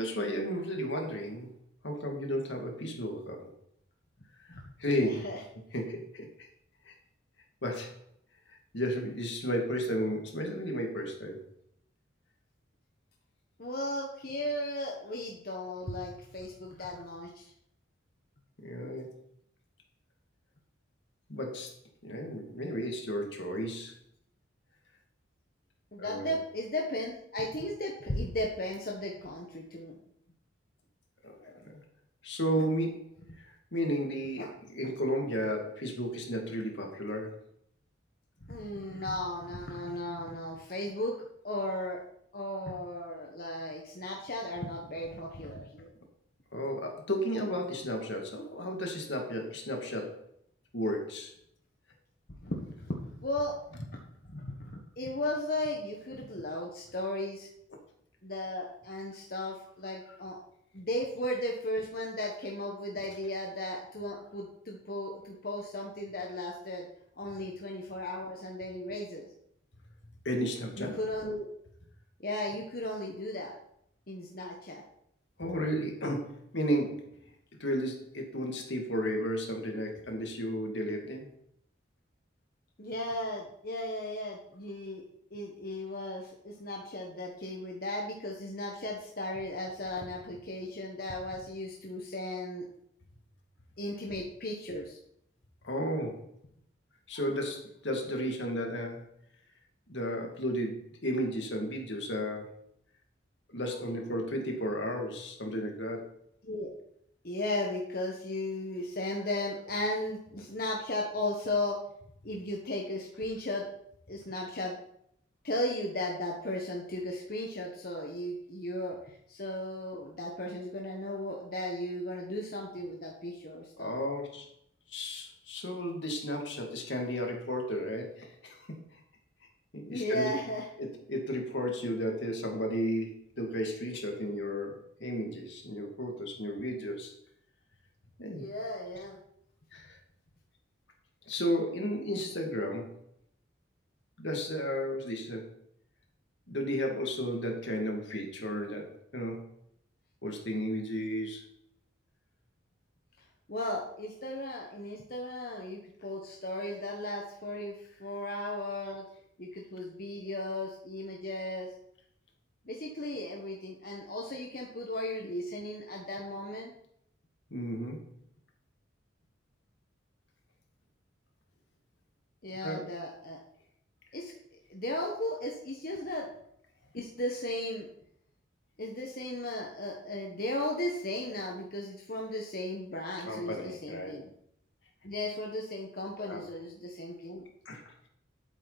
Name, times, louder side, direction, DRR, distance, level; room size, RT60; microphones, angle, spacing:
voice 1, 0.0-1.5 1.8-3.5 4.4-4.5 4.8-5.2 5.7-6.3 6.9-7.0 7.6-7.9 8.7-11.4 18.6-19.1 21.3-21.7 22.0-23.9 26.0-26.3 31.2-31.4 31.6-31.8 32.2-33.1 33.4-34.4 34.7-37.4 46.5-50.2 50.7-51.3 70.2-71.0 75.4-77.2 77.6-81.3 95.6-96.2 97.1-99.0 99.9-102.5 103.5-106.1 123.8-124.5 124.9-128.7 128.9-129.0 129.7-130.3 130.8-137.1 138.2-138.4 139.7-140.0 141.3-143.0 144.2-145.5 146.5-149.5 150.2-151.4 167.5-168.0 172.6-172.8 183.2-184.1 186.2-186.4 187.7-187.9, equal, 70° left, 2 dB, 2.3 m, -33 dB
voice 2, 5.0-5.4 13.6-17.5 25.9-30.0 31.3-31.6 34.4-34.5 38.4-41.2 41.4-42.0 42.3-45.9 52.3-53.6 53.9-54.0 54.3-57.5 58.2-60.4 60.7-66.9 67.2-69.3 70.8-71.5 72.2-73.5 74.1-74.8 82.8-85.0 85.3-92.6 93.8-95.0 106.4-106.7 107.2-111.8 112.2-113.7 114.1-114.8 115.4-123.9 129.9-130.7 138.3-139.2 153.5-159.0 159.4-161.7 162.6-166.7 172.4-173.4 174.1-174.3 174.7-176.3 176.9-177.9 178.8-184.3 185.0-187.4, left 1 dB, 50° left, 0 dB, 1.3 m, -36 dB
12.5 x 8.4 x 4.1 m, 0.71 s
head